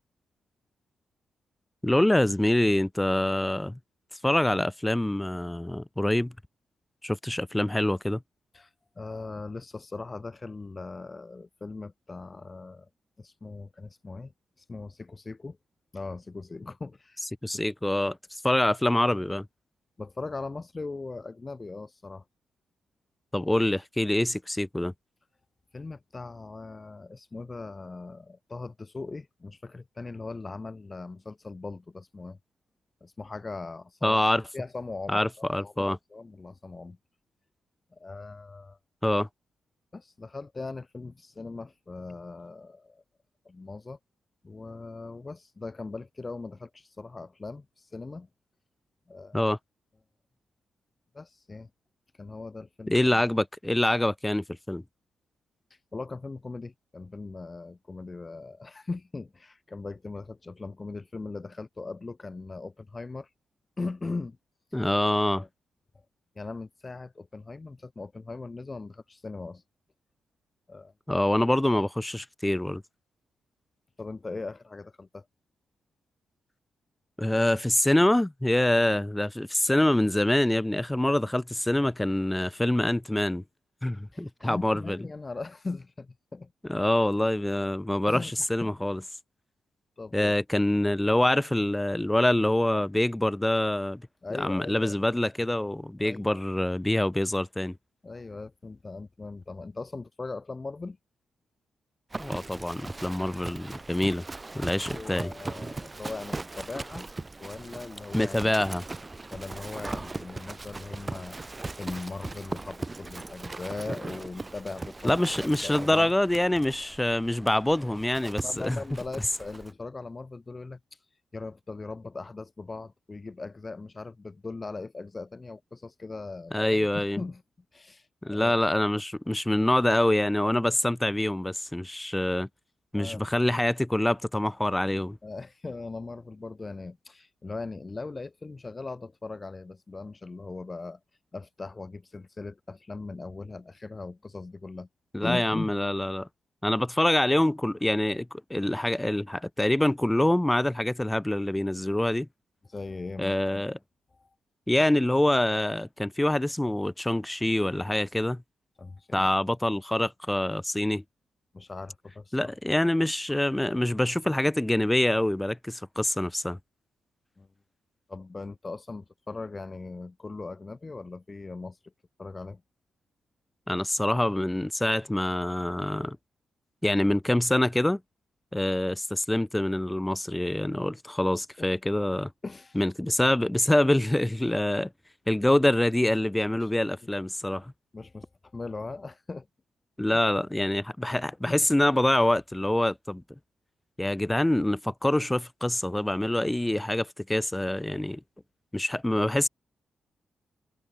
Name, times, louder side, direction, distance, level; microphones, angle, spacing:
voice 1, 1.8-3.8 4.2-6.3 7.0-8.2 17.4-19.5 23.3-24.9 34.0-34.4 35.1-36.0 39.0-39.3 49.3-49.6 52.9-54.8 64.7-65.4 71.1-72.8 77.2-83.4 83.8-85.0 86.7-89.0 90.1-94.0 94.4-97.8 102.2-104.2 104.5-105.3 108.1-108.8 115.0-118.8 126.5-127.2 128.2-132.5 132.9-135.2 145.1-146.3 146.6-152.3 153.2-153.8 154.7-158.4 159.1-161.0 162.3-166.6 173.7-176.2 176.8-178.0 178.5-182.3 182.7-184.9 185.3-187.7 190.0-193.2 194.0-198.2 198.7-199.5, left 1 dB, 10° left, 0.8 m, -25 dB
voice 2, 8.5-12.9 13.2-14.3 14.6-15.6 15.9-17.2 17.5-17.6 20.0-22.2 25.7-32.4 33.0-34.2 34.5-37.0 37.9-38.8 39.9-43.0 43.4-44.0 44.4-48.3 49.1-49.4 51.1-51.7 52.2-53.2 55.7-63.3 63.8-64.4 65.4-65.5 66.3-69.6 70.7-70.9 74.0-75.3 84.1-86.5 88.1-88.3 88.6-88.8 90.0-90.4 94.2-94.9 96.0-96.3 98.0-101.0 104.5-107.1 107.4-108.5 109.3-111.4 111.8-116.1 118.2-121.0 121.3-127.4 127.7-128.7 132.9-133.2 135.2-141.0 141.3-144.9 145.2-145.7 152.7-153.6 154.1-154.3 158.8-159.3 161.5-162.5 163.3-163.4 167.4-167.5 168.1-171.9 172.2-172.6 181.6-181.7 182.4-182.8 184.4-184.5 186.5-186.7 187.1-187.2 187.9-189.5 190.1-190.2 191.4-191.6, left 3 dB, 35° left, 1.2 m, -39 dB
Livestock farm animals working animals, 102.1-119.7, right 3 dB, 30° right, 0.5 m, -39 dB
cardioid pair, 60°, 0 cm